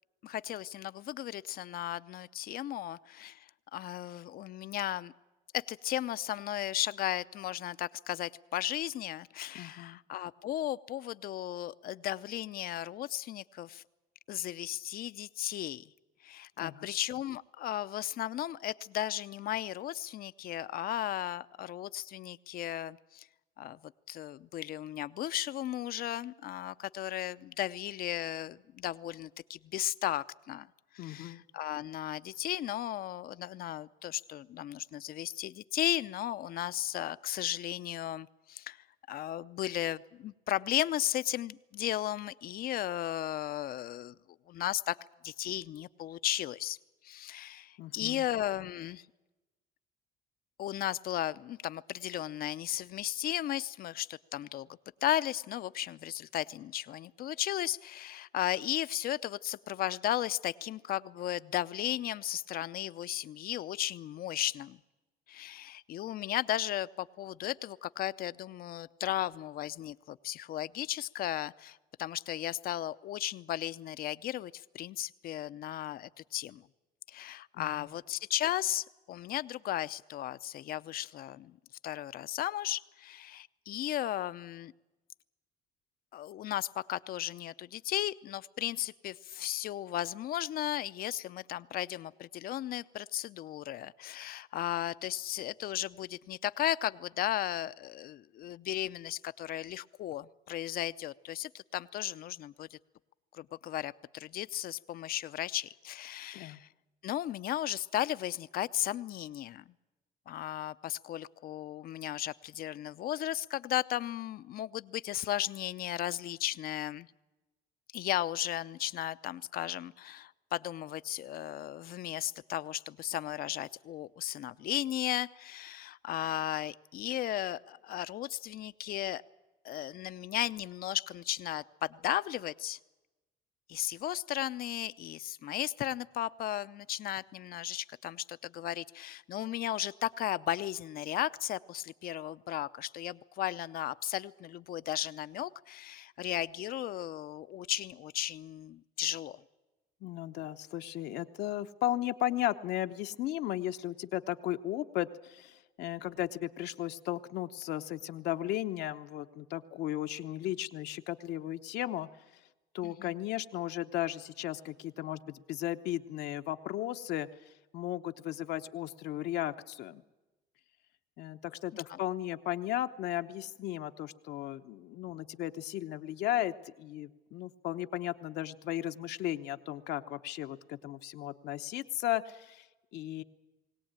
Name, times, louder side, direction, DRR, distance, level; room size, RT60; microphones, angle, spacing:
voice 1, 0.2-5.1 5.5-13.8 14.3-15.9 16.2-23.3 23.6-30.7 30.9-44.2 44.5-45.0 45.2-46.8 47.0-49.1 50.6-54.7 55.0-64.8 65.3-76.7 77.1-81.6 81.8-84.7 86.1-102.8 103.3-106.7 107.0-109.7 110.3-117.1 117.9-129.2 129.6-132.8 133.7-149.4 162.8-163.2 171.7-172.0, left 13 dB, 60° left, 16 dB, 0.7 m, -35 dB
voice 2, 9.5-10.0 16.6-16.9 31.0-31.4 47.8-48.2 77.5-77.7 106.3-106.6 150.0-162.1 162.7-167.3 167.7-170.0 171.2-182.6 182.9-183.2, left 13 dB, 80° left, 8 dB, 1.0 m, -35 dB
21.0 x 18.0 x 8.9 m, 1.1 s
cardioid pair, 110°, 17 cm